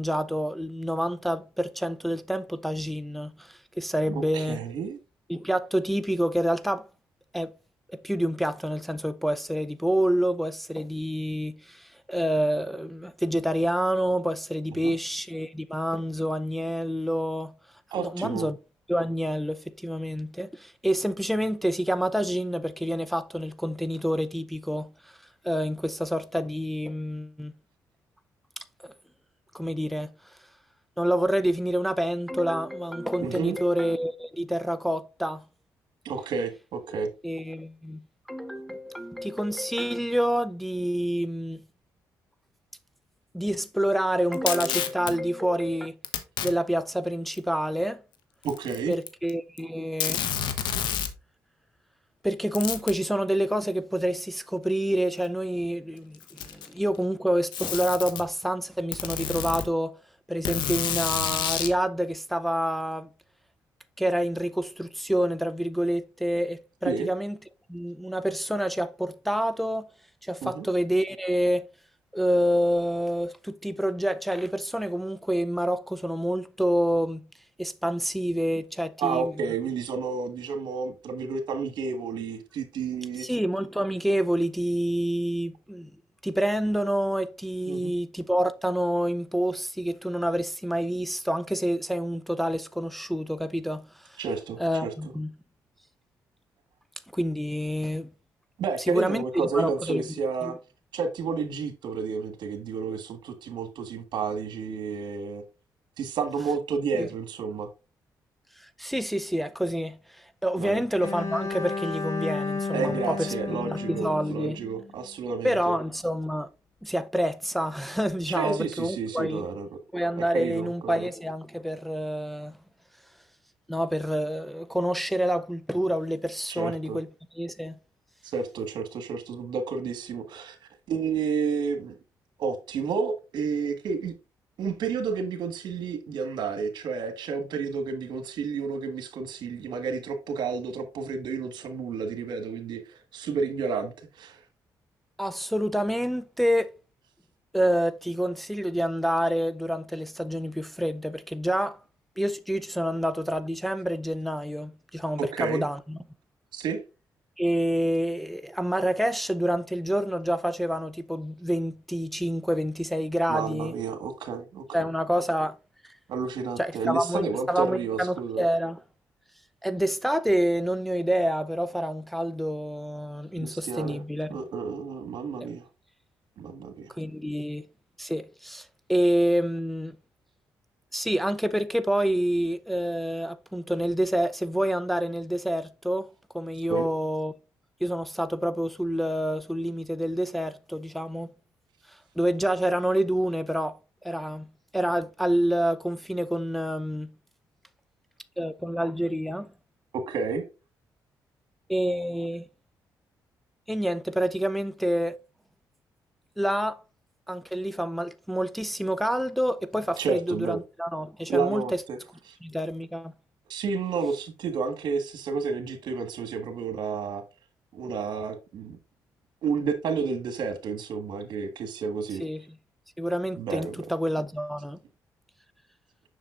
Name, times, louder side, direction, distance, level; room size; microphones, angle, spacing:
voice 1, 0.0-4.6 5.3-6.9 7.3-7.5 7.9-17.5 18.0-18.6 18.9-25.1 25.4-27.5 28.8-28.9 29.5-30.1 31.0-35.4 37.2-41.6 43.3-45.9 46.4-48.0 48.9-50.2 52.2-60.0 60.3-63.1 64.0-67.4 67.7-69.9 70.2-71.7 72.1-77.2 77.6-79.3 83.2-85.9 86.2-93.9 94.6-95.3 97.1-98.1 98.9-99.2 99.5-100.0 100.4-100.5 107.0-107.1 108.6-114.6 115.4-116.5 116.8-119.5 119.9-122.6 123.7-127.1 127.4-127.8 145.2-146.7 147.5-151.8 152.2-156.0 157.4-163.7 164.7-165.6 165.8-165.9 166.6-168.8 169.6-174.4 175.4-175.5 176.9-177.6 178.0-180.0 180.9-186.1 186.3-187.3 187.8-191.3 192.2-193.8 194.0-194.5 194.7-197.1 198.4-199.5 201.7-202.4 203.7-205.1 206.4-206.8 207.3-211.8 212.4-213.1 222.2-222.4 223.0-224.8, equal, ahead, 0.5 m, -28 dB
voice 2, 4.1-5.0 14.8-14.9 17.9-18.5 33.2-33.6 36.0-37.1 48.4-48.9 66.8-67.1 70.4-70.7 79.0-83.3 87.6-87.9 94.2-94.9 98.6-100.6 100.9-105.4 106.0-107.7 110.6-110.8 112.7-115.7 118.3-119.7 120.2-121.1 126.5-127.0 128.2-130.6 130.9-131.9 132.4-134.1 134.6-144.4 155.2-155.6 156.5-156.8 163.3-164.6 166.1-168.4 173.4-174.0 174.3-175.7 176.4-176.9 186.7-186.9 199.9-200.4 210.0-210.6 211.3-212.0 212.3-212.4 213.5-217.2 217.7-218.8 219.4-222.2 223.4-223.7, right 5 dB, 75° right, 1.5 m, -31 dB
Packing tape duct tape, 44.3-45.1 46.0-46.5 47.3-47.4 48.4-49.3 49.6-49.7 50.0-51.2 52.5-53.0 54.2-54.3 55.2-55.3 56.1-56.8 57.5-58.2 58.9-59.7 60.5-61.8, left 9 dB, 80° left, 0.9 m, -29 dB
Bowed string instrument, 111.0-115.1, left 4 dB, 50° left, 2.3 m, -33 dB
7.3 x 6.5 x 2.5 m
cardioid pair, 80°, 8 cm